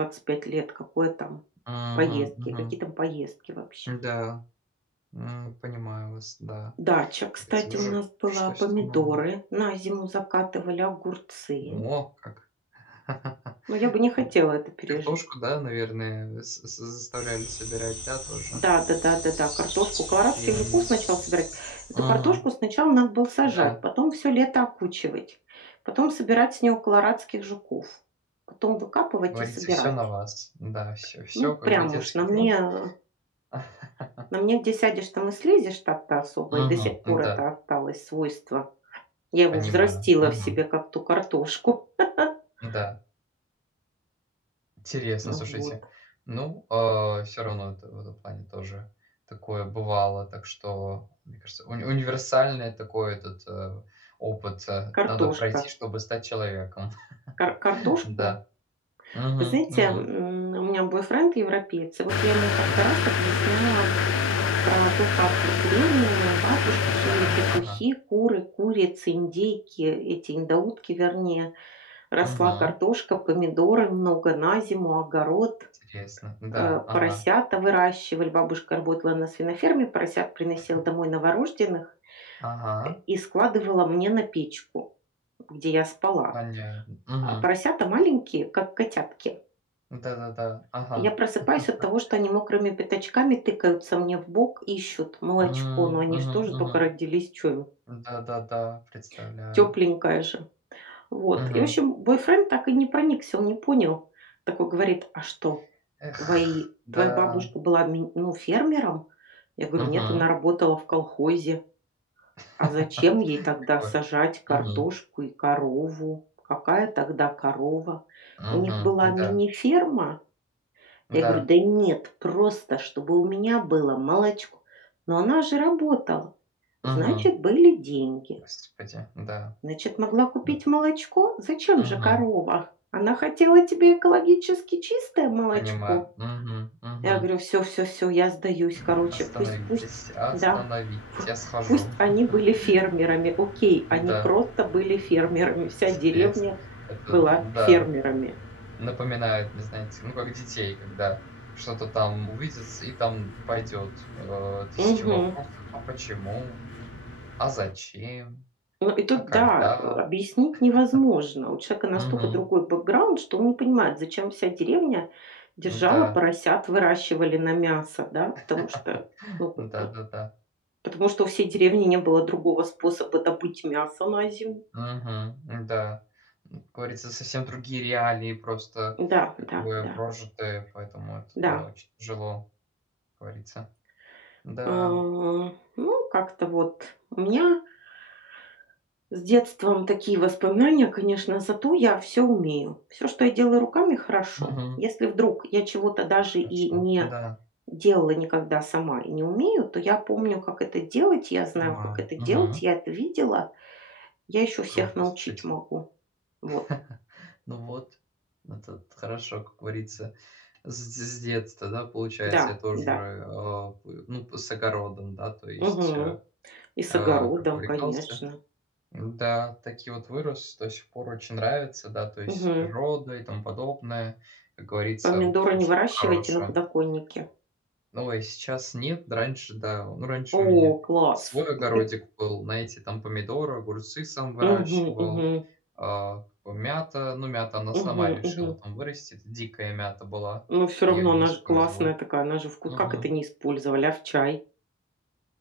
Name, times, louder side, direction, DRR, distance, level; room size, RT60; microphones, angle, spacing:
voice 1, 0.0-1.4 2.0-2.3 2.8-3.3 3.6-3.9 6.8-11.8 13.7-14.6 14.9-15.1 18.6-23.7 24.0-25.2 25.5-28.0 28.6-29.3 29.6-29.9 31.3-32.9 34.3-36.6 37.1-38.6 39.3-40.8 41.1-42.3 45.2-45.7 55.0-55.4 57.4-58.3 59.0-59.2 59.5-67.3 67.5-75.5 76.6-81.8 82.1-82.4 83.1-84.6 85.5-86.3 87.2-89.3 91.0-97.6 99.1-99.2 99.5-100.4 100.7-104.0 104.5-105.6 106.2-106.6 106.9-109.0 109.6-111.6 112.6-116.2 116.6-120.2 121.1-124.5 124.7-126.3 127.0-128.2 129.6-132.6 132.9-135.6 135.9-136.0 137.0-139.8 140.4-140.6 141.1-141.3 141.7-146.5 147.1-147.4 147.7-148.3 154.8-155.3 158.8-159.7 160.1-162.0 162.3-169.0 169.4-169.5 170.9-174.6 179.0-180.0 181.4-181.6 184.1-184.3 184.7-185.5 185.8-186.9 187.2-187.6 187.9-188.5 189.1-194.4 194.8-197.1 197.7-201.8 202.1-205.8 206.4-206.6 212.3-212.5 212.7-213.0 215.6-216.1 216.5-218.3 222.3-222.7 225.0-226.4 226.7-227.2 230.3-231.3 234.4-235.4 237.7-238.5 240.5-244.4, right 3 dB, 50° right, 4 dB, 0.4 m, -24 dB
voice 2, 1.7-2.7 3.9-4.4 5.1-6.7 7.6-7.9 8.3-9.2 11.6-12.3 12.7-13.3 13.6-14.3 14.9-18.6 20.4-20.9 21.9-22.4 23.4-23.8 29.3-32.0 32.3-32.5 33.5-34.2 36.5-37.4 39.5-40.6 42.6-43.0 44.8-48.8 49.3-57.2 57.7-58.4 59.1-60.0 62.7-62.9 66.8-67.8 72.2-72.7 75.9-77.2 82.4-83.0 86.3-87.4 89.9-91.1 95.4-96.8 97.9-98.8 99.2-99.7 101.3-101.7 106.0-106.6 106.9-107.5 109.7-110.2 112.4-112.7 113.3-113.5 113.7-113.9 114.5-114.8 118.4-119.4 121.1-121.4 126.8-127.3 128.4-129.5 130.4-130.6 131.8-132.2 135.5-137.2 138.7-139.0 139.3-141.9 142.6-142.8 143.9-144.3 145.9-146.3 146.9-147.8 148.8-151.2 151.5-155.4 156.0-156.6 157.4-158.4 159.3-160.0 161.9-162.4 165.6-166.2 168.4-168.5 169.2-170.3 174.7-178.9 179.6-181.7 182.0-182.4 183.2-183.6 184.4-185.0 194.4-194.8 196.7-197.3 201.6-202.6 204.7-204.9 205.4-205.5 206.5-206.8 207.1-207.8 208.5-216.2 216.9-217.3 217.5-218.2 218.9-225.3 226.0-226.5 227.9-230.7 231.2-235.2 235.8-240.4 240.9-241.9 242.7-243.0, right 1 dB, 15° right, 3 dB, 0.8 m, -32 dB
sound 1, 17.1-22.2, left 1 dB, 25° left, 1.5 m, -36 dB
sound 2, 62.1-67.6, left 6 dB, 85° left, 0.4 m, -24 dB
sound 3, 138.7-157.7, left 1 dB, 65° left, 0.9 m, -43 dB
4.9 x 2.1 x 3.0 m, 0.29 s
head